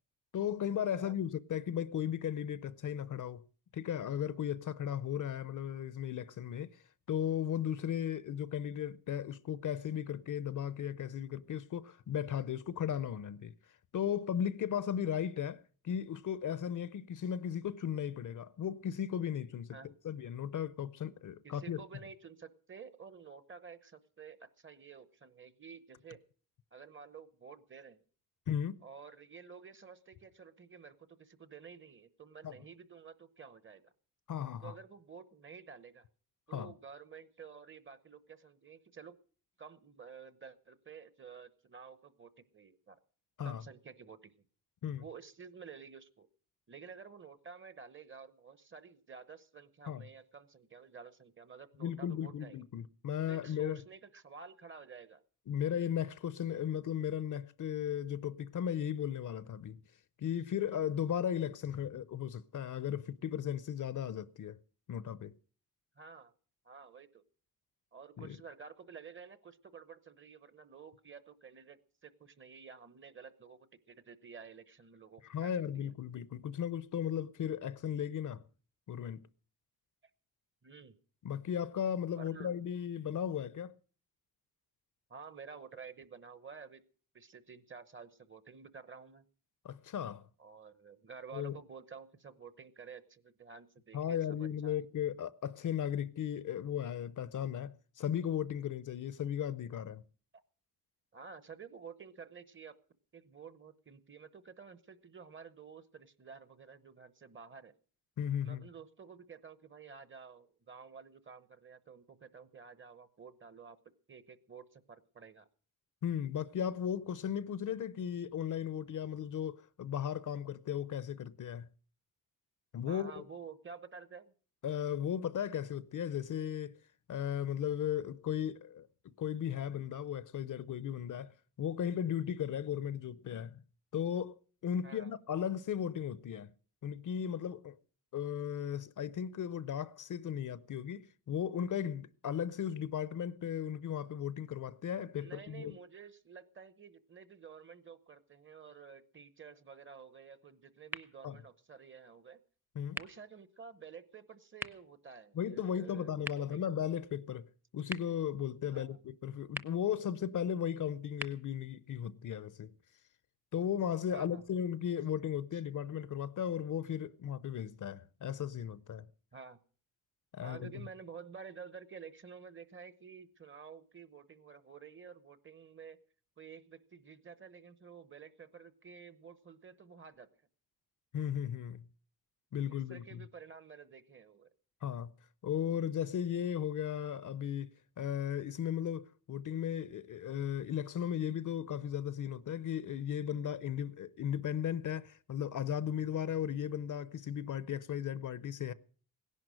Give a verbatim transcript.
तो कई बार ऐसा भी हो सकता है कि भाई कोई भी कैंडिडेट अच्छा ही ना खड़ा हो। ठीक है, अगर कोई अच्छा खड़ा हो रहा है मतलब इसमें इलेक्शन में, तो वो दूसरे जो कैंडिडेट है उसको कैसे भी करके दबा के या कैसे भी करके उसको बैठा दे, उसको खड़ा ना होने दे। तो पब्लिक के पास अभी राइट है कि उसको, ऐसा नहीं है कि किसी ना किसी को चुनना ही पड़ेगा, वो किसी को भी नहीं चुन सकते, हाँ, ऐसा भी है। नोटा का ऑप्शन किसी काफी को भी अच्छा है। नहीं चुन सकते। और नोटा का एक सबसे अच्छा ये ऑप्शन है कि जैसे अगर मान लो वोट दे रहे हैं हम्म। और ये लोग ये समझते हैं कि चलो ठीक है मेरे को तो किसी को देना ही नहीं है, तो मैं हाँ नहीं भी दूंगा तो क्या हो जाएगा। हाँ हाँ तो हाँ अगर वो वोट नहीं डालेगा तो हाँ गवर्नमेंट और ये बाकी लोग क्या समझेंगे कि चलो कम अ, दर पे च- चुनाव का वोटिंग हुई है इस बार, कम हाँ। संख्या की वोटिंग हुई, हम्म। वो इस चीज में ले लेगी उसको। लेकिन अगर वो नोटा में डालेगा और बहुत सारी ज्यादा संख्या में हाँ या कम संख्या में, ज्यादा संख्या में अगर नोटा बिल्कुल में वोट बिल्कुल जाएंगे बिल्कुल। तो एक मैं मेरा सोचने का सवाल खड़ा हो जाएगा। मेरा ये नेक्स्ट क्वेश्चन, मतलब मेरा नेक्स्ट जो टॉपिक था मैं यही बोलने वाला था अभी, कि फिर अ, दोबारा इलेक्शन हो सकता है अगर फिफ्टी परसेंट से ज्यादा आ जाती है नोटा पे। हाँ हाँ वही तो। और कुछ ये सरकार को भी लगेगा ही ना कुछ तो गड़बड़ चल रही है, वरना लोग या तो कैंडिडेट से खुश नहीं है या हमने गलत लोगों को टिकट दे दिया, इलेक्शन में लोगों को हाँ खड़ा यार कर दिया। बिल्कुल बिल्कुल, कुछ ना कुछ तो मतलब फिर एक्शन लेगी ना गवर्नमेंट। हम्म। बाकी आपका मतलब वोटर और आईडी बना हुआ है क्या? हाँ, मेरा वोटर आईडी बना हुआ है अभी। पिछले तीन चार साल से वोटिंग भी कर रहा हूँ मैं। अच्छा। और घर तो वालों को बोलता हूँ कि सब वोटिंग करें, अच्छे से ध्यान से हाँ देखें, यार, सब ये मतलब अच्छा है। एक अ- अच्छे नागरिक की अ, वो है, पहचान है। सभी को वोटिंग करनी चाहिए, सभी का अधिकार है। हाँ, सभी को वोटिंग करनी चाहिए। अब एक वोट बहुत कीमती है। मैं तो कहता हूँ इनफेक्ट जो हमारे दोस्त रिश्तेदार वगैरह जो घर से बाहर है, हम्म हम्म मैं अपने हम्म। दोस्तों को भी कहता हूँ कि भाई आ जाओ। गांव वाले जो काम कर रहे हैं तो उनको कहता हूँ कि आ जाओ, आप वोट डालो, आपके एक एक वोट से फर्क पड़ेगा। हम्म। बाकी आप वो क्वेश्चन नहीं पूछ रहे थे कि ऑनलाइन वोट या मतलब जो बाहर काम करते हैं वो कैसे करते हैं वो? हाँ हाँ, वो क्या बता रहे थे आप? अ, वो पता है कैसे होती है? जैसे अ, मतलब कोई कोई भी है बंदा, वो एक्स वाई जेड कोई भी बंदा है, वो कहीं पे ड्यूटी कर रहा है, गवर्नमेंट जॉब पे है, तो उनकी है ना हाँ अलग से वोटिंग होती है। उनकी मतलब आई थिंक वो डाक से तो नहीं आती होगी, वो उनका एक अलग से उस डिपार्टमेंट उनकी वहां पे वोटिंग करवाते हैं पेपर नहीं पे। नहीं, मुझे लगता है कि जितने भी गवर्नमेंट जॉब करते हैं और टीचर्स वगैरह हो गए या कुछ जितने भी गवर्नमेंट हाँ। अफसर ये हो गए, हम्म। वो शायद उनका बैलेट पेपर से होता है। वही तो वही तो बताने वाला था मैं, वोटिंग। बैलेट पेपर, उसी को बोलते हैं बैलेट हाँ पेपर। फिर वो सबसे पहले वही काउंटिंग भी उनकी की होती है वैसे। तो वो वहां से हाँ अलग हाँ से उनकी वोटिंग होती है, डिपार्टमेंट करवाता है और वो फिर वहां पे भेजता है, ऐसा सीन होता है। हाँ हाँ, क्योंकि अ, मैंने बहुत बार इधर उधर के इलेक्शनों में देखा है कि चुनाव की वोटिंग हो हो रही है और वोटिंग में कोई एक व्यक्ति जीत जाता है, लेकिन फिर वो बैलेट पेपर के वोट खुलते हैं तो वो हार जाता है। हम्म हम्म हम्म। बिल्कुल इस तरह के भी बिल्कुल। परिणाम मैंने देखे हुए। हाँ। और जैसे ये हो गया अभी, अ, इसमें मतलब वोटिंग में, इलेक्शनों में ये भी तो काफी ज्यादा सीन होता है कि ये बंदा इंडिपेंडेंट है, मतलब आजाद उम्मीदवार है, और ये बंदा किसी भी party x Y Z party से है।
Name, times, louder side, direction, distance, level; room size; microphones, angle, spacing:
voice 1, 0.3-3.4 3.7-6.8 7.1-13.5 13.9-21.8 28.5-28.8 32.4-32.5 34.3-34.7 36.5-36.7 43.4-43.6 44.8-45.0 49.9-50.0 51.8-53.8 55.5-59.8 60.2-64.6 64.9-65.3 68.2-68.4 75.3-78.4 78.9-79.3 81.2-83.7 89.6-90.2 91.3-91.6 93.9-100.0 108.2-108.6 116.0-121.7 122.7-123.2 124.6-126.8 127.1-131.3 131.6-133.6 133.9-134.4 134.6-136.5 136.8-137.7 138.1-145.7 151.2-151.4 152.8-153.0 155.3-157.5 157.7-162.7 163.5-169.1 170.3-170.8 181.1-181.8 182.5-183.2 184.8-185.1 185.4-198.7, left 9 dB, 55° left, 0.6 m, -36 dB
voice 2, 21.4-26.2 26.7-28.0 28.8-33.9 34.6-36.0 36.5-39.2 39.6-43.0 43.4-44.3 45.0-46.3 46.7-52.6 53.3-55.2 66.0-66.3 66.6-67.2 67.9-75.9 80.6-81.0 82.2-82.5 85.1-86.8 87.1-89.2 90.4-94.8 101.1-102.8 103.1-107.7 108.4-113.8 114.1-115.5 122.8-124.3 134.8-135.1 145.1-152.4 152.9-156.7 158.7-159.0 164.1-164.4 165.5-165.6 169.3-169.6 170.4-176.0 176.4-180.3 182.7-184.5, right 6 dB, 35° right, 1.0 m, -51 dB
sound 1, 150.9-162.8, equal, 5° right, 0.6 m, -50 dB
17.5 x 11.0 x 6.3 m
wide cardioid pair, 150°, 36 cm